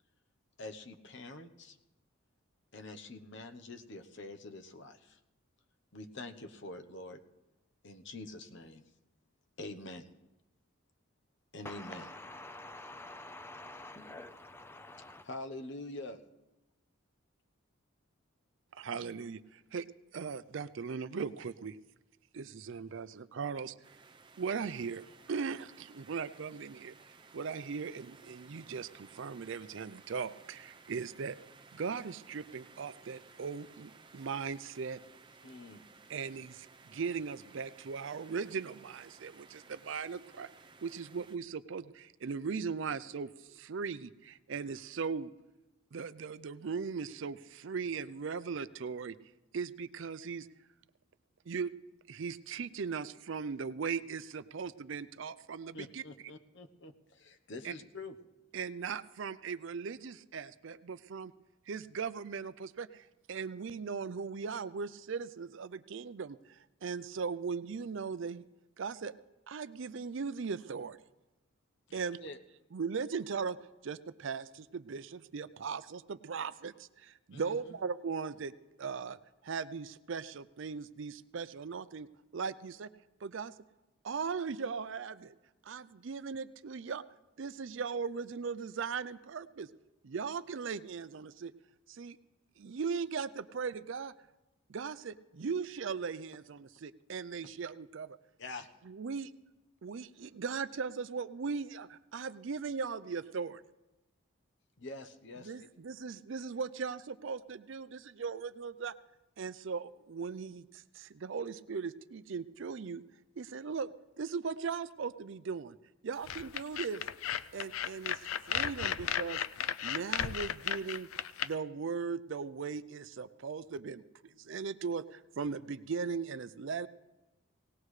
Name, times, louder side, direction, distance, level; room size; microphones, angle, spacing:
voice 1, 0.6-1.8 2.7-5.2 5.9-7.2 7.8-8.8 9.6-10.1 11.5-12.1 15.2-16.2 35.4-35.8 55.7-58.2 71.9-72.4 77.3-77.8 98.4-98.7 104.8-105.7, left 2 dB, 55° left, 0.9 m, -46 dB
voice 2, 11.6-15.3, left 2 dB, 10° left, 0.7 m, -47 dB
voice 3, 18.7-19.9 20.1-21.8 22.3-23.7 24.4-31.4 31.7-35.0 36.1-40.5 40.8-45.3 45.9-49.2 49.5-50.5 51.5-51.7 52.1-56.0 57.6-57.7 58.5-61.3 61.7-68.4 68.8-69.1 69.5-71.0 71.9-72.2 72.7-73.6 73.8-78.5 78.8-82.1 82.3-82.9 83.2-83.5 84.0-85.3 85.6-87.0 87.4-89.7 90.0-91.5 91.9-92.2 92.6-94.1 94.7-98.2 98.9-99.3 99.8-103.6 105.4-108.9 109.4-113.0 113.4-113.9 114.2-115.8 116.0-117.0 117.5-119.4 119.8-121.1 121.4-126.9, right 5 dB, 60° right, 0.5 m, -38 dB
sound 1, 23.8-41.4, right 4 dB, 20° right, 0.7 m, -58 dB
sound 2, 116.2-121.5, left 9 dB, 80° left, 0.5 m, -34 dB
18.5 x 18.5 x 3.2 m
head